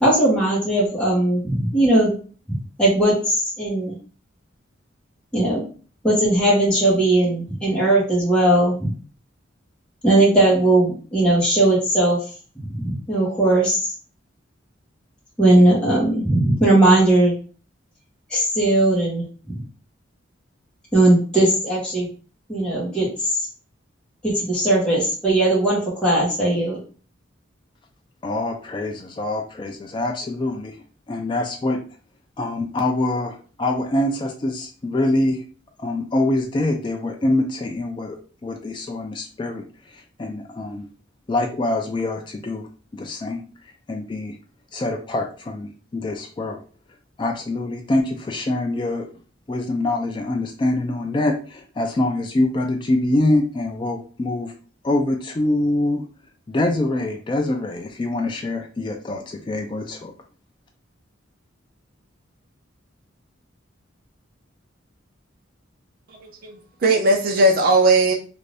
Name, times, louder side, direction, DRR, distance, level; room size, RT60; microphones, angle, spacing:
voice 1, 0.0-2.1 2.8-3.9 5.3-5.6 6.0-8.9 10.0-12.2 12.8-13.9 15.4-17.3 18.3-19.6 20.9-22.1 22.5-23.1 24.2-26.8, right 1 dB, 5° left, -9 dB, 1.1 m, -18 dB
voice 2, 28.2-30.8 31.1-31.8 32.4-35.4 35.8-39.6 39.9-40.9 41.3-42.6 42.9-43.4 43.9-44.4 44.7-46.6 47.2-49.1 49.5-54.5 54.8-56.0 56.5-60.1, left 2 dB, 25° left, 2 dB, 0.3 m, -24 dB
voice 3, 66.1-68.1, right 2 dB, 50° right, 0 dB, 0.6 m, -18 dB
2.6 x 2.6 x 3.2 m, 0.39 s
head